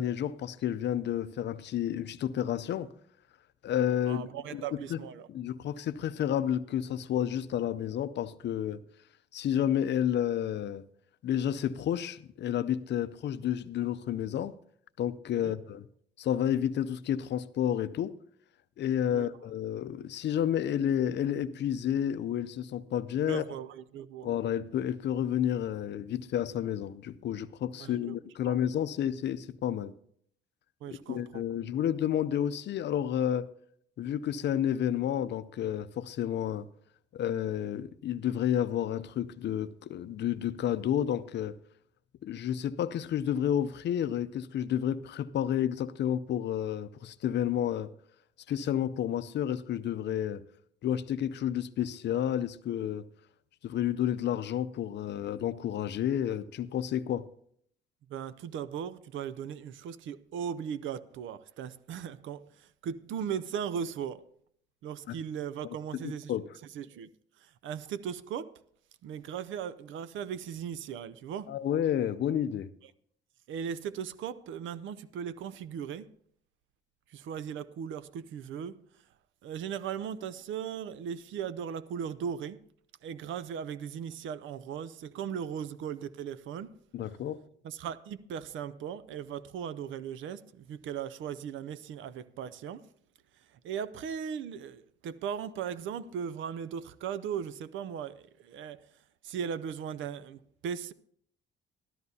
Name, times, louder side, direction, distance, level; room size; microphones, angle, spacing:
voice 1, 0.0-2.9 3.6-4.6 4.9-5.0 5.3-8.8 9.3-10.8 11.2-14.5 15.0-15.9 16.2-18.2 18.8-23.5 24.2-29.9 31.1-33.5 34.0-36.7 37.1-41.6 42.2-47.9 48.5-50.4 50.8-53.1 53.6-57.3 65.1-65.2 65.6-66.5 71.5-72.7 86.9-87.4, left 10 dB, 60° left, 0.5 m, -30 dB
voice 2, 4.0-5.3 15.4-15.5 19.1-19.3 23.3-24.3 27.8-28.2 28.4-28.6 30.8-31.4 58.1-64.2 64.8-66.3 66.7-67.1 67.4-68.5 69.0-71.5 73.5-76.1 77.1-78.8 79.4-82.6 83.0-86.7 87.6-92.9 93.6-98.8 99.2-100.9, right 8 dB, 75° right, 0.5 m, -38 dB
13.0 x 12.5 x 2.7 m
cardioid pair, 90°, 20 cm